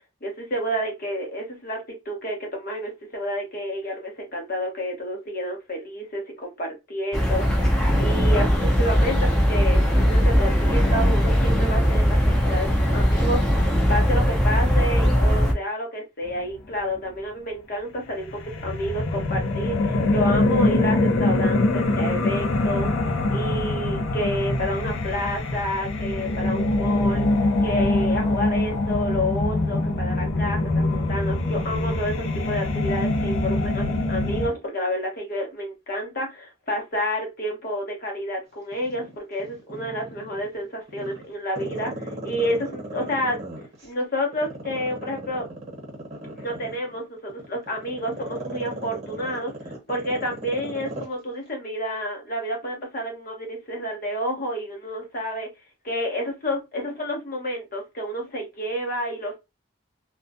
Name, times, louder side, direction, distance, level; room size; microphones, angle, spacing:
voice 1, 0.2-12.7 12.9-22.9 23.3-27.3 27.6-43.4 43.8-45.5 46.4-49.5 49.9-55.5 55.8-59.4, equal, 45° left, 0.9 m, -29 dB
sound 1, 7.1-15.5, equal, 5° left, 0.6 m, -20 dB
sound 2, 18.2-34.5, left 2 dB, 85° left, 0.5 m, -24 dB
Growling, 38.7-40.5 40.9-43.9 44.3-51.1 51.5-51.6, right 1 dB, 35° right, 1.0 m, -36 dB
2.3 x 2.1 x 2.5 m
head